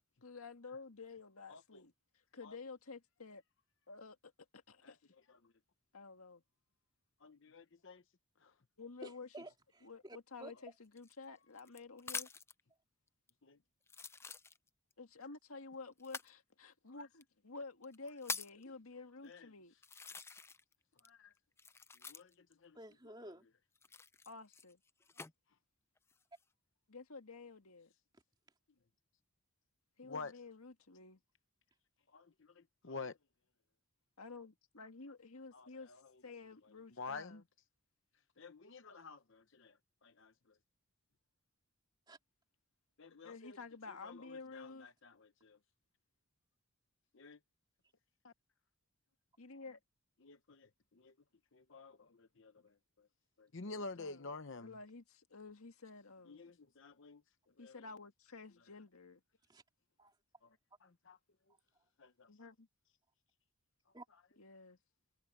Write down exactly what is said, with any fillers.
Cause I know Daniel not asleep. Cause Daniel texted, uh, I don't know. You remember where she, what, what time I texted group chat that I made on here? It's, I'm gonna tell you what, what, what, what, what Daniel did. He was being rude to me. With who? Austin. Guess what Daniel did? He what? was being rude to me. What? I don't like he he was he was saying rude stuff. Why? Yeah, we need to go to the house, bro, today. Like actually. And he talking about I'm being rude. Back that way too. You you need to you need to put it you need to put the tree farm over the other way. You need to learn to ignore him. Like he uh, he said um you give me some saplings. He said I was transgender. Yes.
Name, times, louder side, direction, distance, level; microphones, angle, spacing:
voice 1, 0.2-1.9 2.3-3.4 3.9-5.0 5.9-6.4 8.8-9.3 9.8-12.3 15.0-19.7 24.3-24.8 26.9-27.9 30.0-31.2 34.2-37.4 43.2-44.9 49.4-49.8 53.7-54.3 54.6-56.5 57.6-59.2 62.3-62.7 64.4-64.8, left 4 dB, 75° left, 1.9 m, -51 dB
voice 2, 1.5-1.8 2.4-2.6 4.8-4.9 5.3-5.5 7.2-8.0 8.4-8.5 13.4-13.6 19.2-19.5 21.0-21.3 22.0-22.8 30.1-30.3 32.1-33.2 35.5-36.0 37.0-37.4 38.4-40.3 43.0-43.6 44.0-45.6 47.1-47.4 48.2-48.3 50.2-51.1 51.5-53.1 53.4-54.7 56.3-57.2 57.6-57.7 60.8-61.2 62.0-62.3, left 3 dB, 55° left, 0.8 m, -50 dB
voice 3, 9.0-10.5 22.7-23.5 42.1-42.2 59.5-59.6 60.0-60.1 63.9-64.0, right 1 dB, 20° right, 2.9 m, -52 dB
sound 1, 10.9-12.6 13.3-13.4 13.9-14.9 16.0-16.3 17.2-17.3 17.8-18.6 19.3-19.4 19.8-20.7 21.0-22.5 23.7-25.3 26.0-26.4, left 5 dB, 10° left, 0.3 m, -46 dB
head